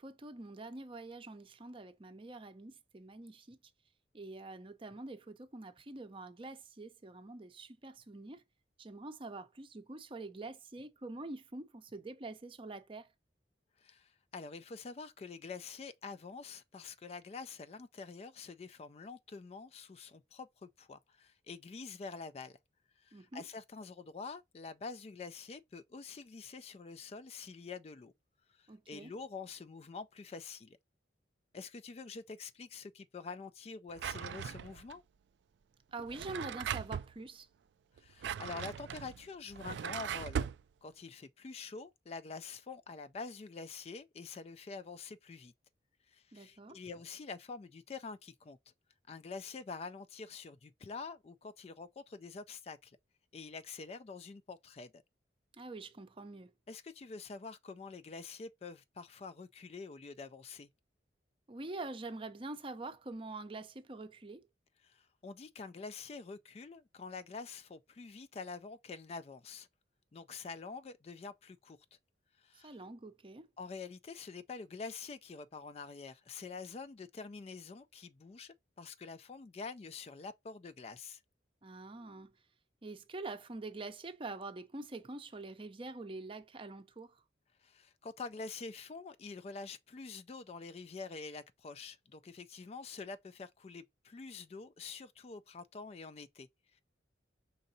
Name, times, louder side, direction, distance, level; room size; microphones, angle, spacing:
voice 1, 0.0-3.6 4.1-8.4 8.8-13.1 23.1-23.4 28.7-29.1 35.9-37.5 46.3-46.8 55.6-56.5 61.5-64.5 72.6-73.5 81.6-82.3 82.8-87.2, right 2 dB, 30° right, 0.6 m, -45 dB
voice 2, 13.8-22.6 23.0-28.1 28.5-30.8 31.5-35.0 38.0-40.5 40.8-45.5 46.1-48.6 49.1-53.0 53.3-54.9 56.7-60.7 64.8-69.7 70.1-71.8 72.4-72.8 73.6-81.2 87.6-96.8, left 4 dB, 35° left, 0.3 m, -46 dB
Drawer open or close, 34.0-34.9 36.0-37.1 38.0-40.6, right 8 dB, 70° right, 0.3 m, -39 dB
5.3 x 3.8 x 2.6 m
head